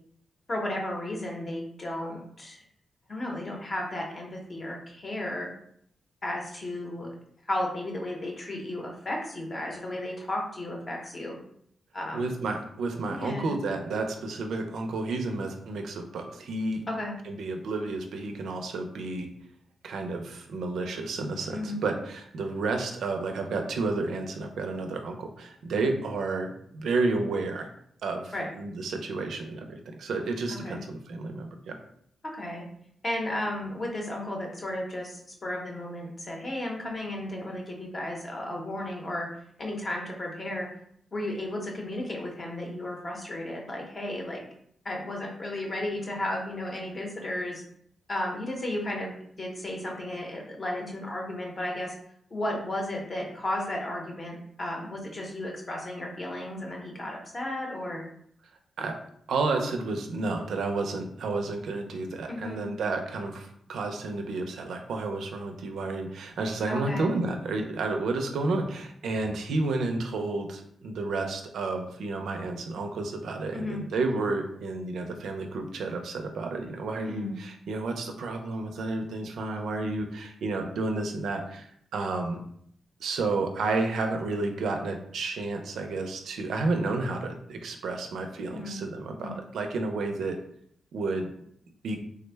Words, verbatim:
for whatever reason, they don't I don't know, they don't have that empathy or care as to how maybe the way they treat you affects you guys or the way they talk to you affects you. Um, With my with my uncle, and that that specific uncle, he's a mix mix of both. He okay. can be oblivious, but he can also be kind of malicious in a sense. Mhm. But the rest of like I've got two other aunts and I've got another uncle. They are very aware of Right. the situation and everything. So it just depends Okay. on the family member. Yeah. Okay. And um, with this uncle that sort of just spur of the moment said, "Hey, I'm coming," and didn't really give you guys a, a warning or any time to prepare, were you able to communicate with him that you were frustrated? Like, "Hey, like I wasn't really ready to have, you know, any visitors." Um, you did say you kind of did say something and it it led into an argument, but I guess what was it that caused that argument? Um, was it just you expressing your feelings and then he got upset, or? I all I said was no, that I wasn't I wasn't gonna do that, and Mhm. then that kind of caused him to be upset, like, "Why? What's wrong with you? Why are you" I was just like, "I'm not Okay. doing that. Are you I don't what is going on?" And he went and told the rest of, you know, my aunts and uncles about it, and then Mhm. they were in, you know, the family group chat upset about it, you know, "Why are you Mhm. you know, what's the problem? I thought everything's fine. Why are you, you know, doing this and that?" Um, so I haven't really gotten a chance, I guess, to I haven't known how to express my feelings to Mhm. them about it, Mhm. like, in a way that would be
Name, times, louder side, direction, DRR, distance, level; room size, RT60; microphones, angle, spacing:
voice 1, 0.5-2.6 3.1-5.5 6.2-7.1 7.5-11.4 11.9-12.3 13.1-13.6 16.9-17.1 21.5-21.8 25.8-25.9 28.3-28.5 30.5-30.8 32.2-32.7 33.0-39.3 39.6-40.7 41.1-44.4 44.8-47.6 48.1-51.9 52.3-58.0 62.3-62.6 66.7-67.1 73.5-73.8 77.1-77.3 88.5-88.8 89.1-89.3, left 1 dB, 30° left, 0 dB, 0.7 m, -34 dB
voice 2, 12.1-16.8 17.2-19.3 19.8-27.7 28.0-31.8 58.8-59.0 59.3-82.4 83.0-90.4 90.9-91.3 91.8-92.0, right 3 dB, 85° right, 4 dB, 0.4 m, -31 dB
3.4 x 2.1 x 3.3 m, 0.68 s
wide cardioid pair, 155°, 0 cm